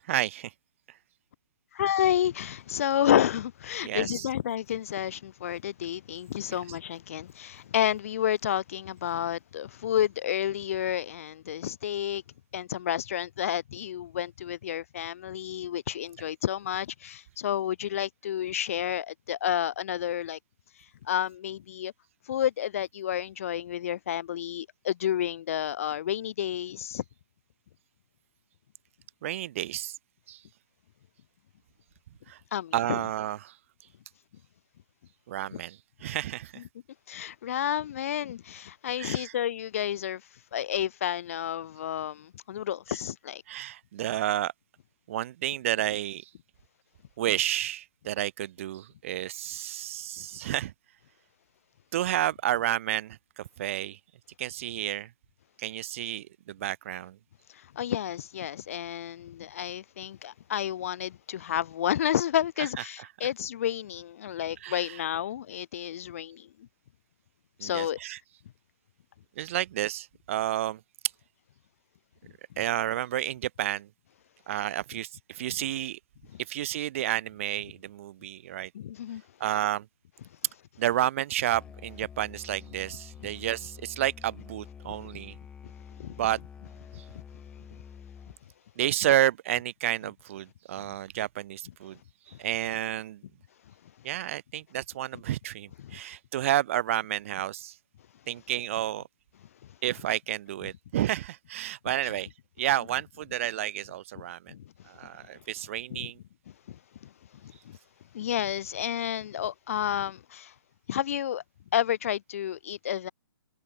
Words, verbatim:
Hi. Hi. So this is Yes. our second session for the day. Thank you so Yes. much again. And we were talking about food earlier and the steak and some restaurant that you went to with your family, which you enjoyed so much. So would you like to share the, uh, another like um maybe food that you are enjoying with your family uh, during the uh, rainy days? Rainy days. Um, yes. Uh Ramen. Ramen. I see. So you guys are f- a fan of um noodles, like. The one thing that I wish that I could do is to have a ramen cafe. As you can see here. Can you see the background? Oh yes, yes, and I think I wanted to have one as well because it's raining. Like right now, it is raining. Yes. So It's like this. Um uh, remember in Japan, uh if you if you see if you see the anime, the movie, right? Um the ramen shop in Japan is like this. They just it's like a booth only, but they serve any kind of food, uh, Japanese food, and yeah, I think that's one of my dream to have a ramen house. Thinking, oh, if I can do it, but anyway, yeah, one food that I like is also ramen. Uh, if it's raining, yes, and oh, um, have you ever tried to eat that?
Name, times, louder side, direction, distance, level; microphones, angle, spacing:
voice 1, 0.1-0.5 3.8-4.3 29.2-29.9 30.3-30.4 32.3-32.4 32.7-33.6 35.3-36.6 39.0-39.3 43.5-44.5 45.1-46.3 47.2-50.7 51.9-54.0 54.4-55.1 55.6-57.2 64.6-65.0 67.6-68.2 69.4-70.8 72.6-73.9 74.5-76.0 76.5-78.7 79.4-79.9 80.8-85.3 86.2-86.4 88.8-92.0 92.4-93.2 94.0-97.7 98.3-99.0 99.8-102.3 102.6-104.5 104.9-106.2, right 12 dB, 35° right, 1.2 m, -30 dB
voice 2, 1.7-12.2 12.5-20.4 21.0-21.9 22.3-27.0 32.5-33.0 37.1-40.2 40.5-43.4 57.5-66.5 67.6-68.0 78.7-79.2 86.0-86.1 95.8-96.0 102.0-102.1 104.5-104.6 105.9-106.1 106.7-106.8 107.4-107.8 108.1-110.5 110.9-111.4 111.7-113.1, left 10 dB, 35° left, 0.6 m, -30 dB
Musical instrument, 81.5-88.5, left 7 dB, 5° left, 1.5 m, -48 dB
hypercardioid pair, 170°, 13 cm